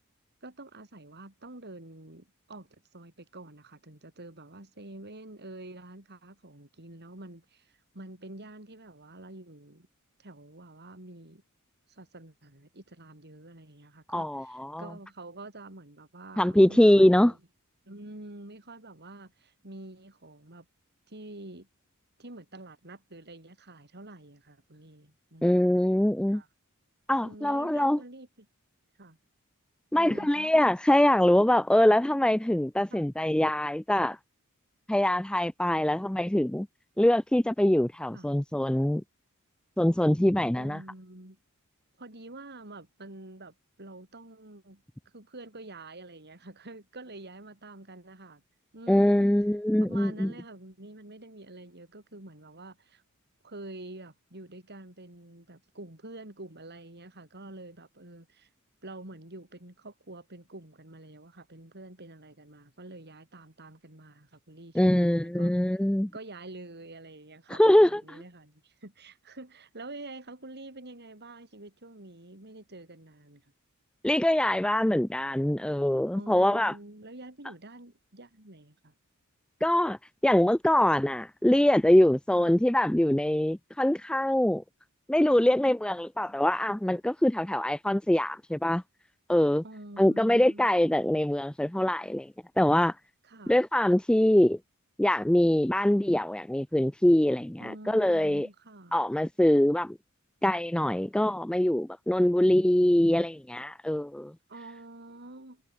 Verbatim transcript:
ก็ต้องอาศัยว่าต้องเดินออกจากซอยไปก่อนนะคะถึงจะเจอแบบว่าเซเว่นเอยร้านค้าของกินแล้วมันมันเป็นย่านที่แบบว่าเราอยู่แถวแบบว่ามีศาสนาอิสลามเยอะอะไรอย่างเงี้ยค่ะอ๋อก็ก็เขาก็จะเหมือนแบบว่าทำพิธีไม่ค่อยมีเนาะอืมไม่ค่อยแบบว่ามีของแบบที่ที่เหมือนตลาดนัดหรืออะไรเงี้ยขายเท่าไหร่อะค่ะคุณลี่อือืมมอืมค่ะอ้าวอืมแล้วแล้วแล้วคุณลี่เป็นค่ะไม่คือเรียกแค่อยากรู้ว่าแบบเออแล้วทำไมถึงตัดสินใจค่ะย้ายจากพญาไทไปแล้วทำไมถึงเลือกที่จะไปอยู่แถวค่ะ โซนโซนโซนโซนที่ใหม่นั้นอืนะคะมพอดีว่าแบบมันแบบเราต้องคือเพื่อนก็ย้ายอะไรอย่างเงี้ยค่ะก็ก็เลยย้ายมาตามกันนะคะอือืมมอืประมาณนั้นเลยมค่ะคุณนี่มันไม่ได้มีอะไรเยอะก็คือเหมือนแบบว่าเคยแบบอยู่ด้วยกันเป็นแบบกลุ่มเพื่อนกลุ่มอะไรอย่างเงี้ยค่ะก็เลยแบบเออเราเหมือนอยู่เป็นครอบครัวเป็นกลุ่มกันมาแล้วอะค่ะเป็นเพื่อนเป็นอะไรกันมาก็เลยย้ายตามตามกันมาค่ะคุณลี่อืช่วงนี้ก็ก็ม ย้ายเลยอะไรอย่างเงี้ยค่ะประมาณนี้เลยค่ะ แล้วยังไงคะคุณลี่เป็นยังไงบ้างชีวิตช่วงนี้ไม่ได้เจอกันนานค่ะลี่ก็ย้ายบ้านเหมือนกันเอออ๋อเพราะว่าแบบ แล้วย้ายไปอยู่ด้านย่านไหนอะคะก็อย่างเมื่อก่อนอ่ะลี่อาจจะอยู่โซนที่แบบอยู่ในค่อนข้างไม่รู้เรียกในเมืองหรือเปล่าแต่ว่าอ่ะมันก็คือแถวแถวไอคอนสยามใช่ปะเอออืมันก็ไม่ได้ไกลมจากในเมืองสักเท่าไหร่อะไรเงี้ยแต่ว่าค่ะด้วยความที่อยากมีบ้านเดี่ยวอยากมีพื้นที่อะไรเงี้ยอืก็เลยมค่ะออกมาซื้อแบบไกลหน่อยก็มาอยู่แบบนนทบุรีอะไรอย่างเงี้ยเอออ๋อ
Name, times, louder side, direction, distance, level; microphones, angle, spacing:
voice 1, 0.4-9.9 10.2-11.4 11.9-17.4 17.9-20.7 21.1-21.7 22.2-25.8 26.3-26.5 27.2-28.5 29.0-29.2 29.9-30.5 32.9-33.1 38.1-38.3 40.6-41.4 42.0-44.8 45.1-48.4 48.7-49.3 49.8-53.0 53.4-58.5 58.8-65.5 66.1-73.5 76.1-78.9 82.3-82.6 89.6-90.7 93.2-93.6 97.6-99.0 104.5-105.6, right 2 dB, 50° right, 5.3 m, -47 dB
voice 2, 14.1-14.8 16.4-17.3 25.4-26.4 27.1-28.0 29.9-34.2 34.9-36.7 37.0-39.0 39.8-40.8 48.9-50.3 64.7-66.1 67.5-68.0 74.0-76.7 79.6-80.0 80.2-84.6 85.1-88.8 89.3-89.6 90.0-92.3 92.6-92.9 93.5-94.6 95.0-98.5 98.9-100.0 100.4-104.3, left 1 dB, 5° left, 0.4 m, -23 dB
head